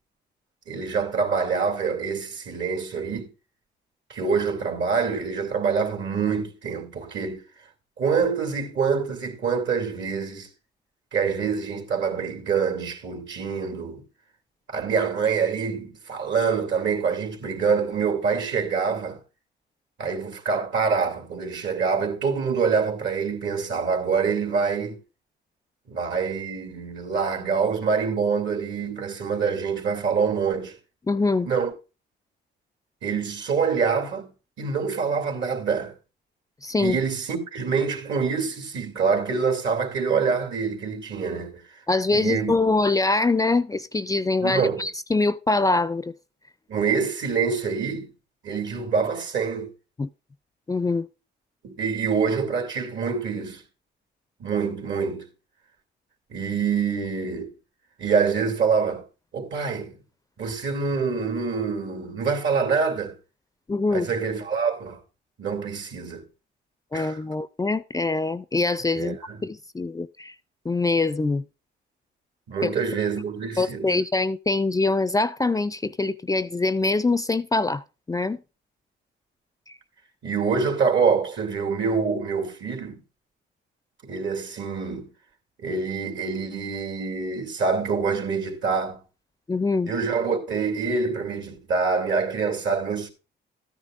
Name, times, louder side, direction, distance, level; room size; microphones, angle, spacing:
voice 1, 0.7-3.3 4.1-7.4 8.0-10.5 11.1-14.0 14.7-19.2 20.0-25.0 25.9-30.8 31.4-31.7 33.0-34.3 34.6-35.9 36.8-41.8 42.1-42.5 44.4-44.8 46.7-48.1 48.4-49.7 51.6-53.6 54.4-55.3 56.3-57.5 58.0-59.0 59.3-60.0 60.4-63.2 63.9-65.0 65.4-66.3 66.9-67.2 68.9-69.4 72.5-73.9 80.2-83.0 84.0-85.1 85.6-89.0 89.9-93.1, right 5 dB, 65° right, 2.6 m, -25 dB
voice 2, 31.1-31.5 36.6-37.0 41.9-46.1 50.0-50.1 50.7-51.1 63.7-64.1 66.9-70.3 70.6-71.4 72.6-72.7 73.6-78.4 79.7-79.8 89.5-89.9, left 3 dB, 15° left, 0.4 m, -24 dB
14.0 x 9.8 x 2.5 m
cardioid pair, 90°, 20 cm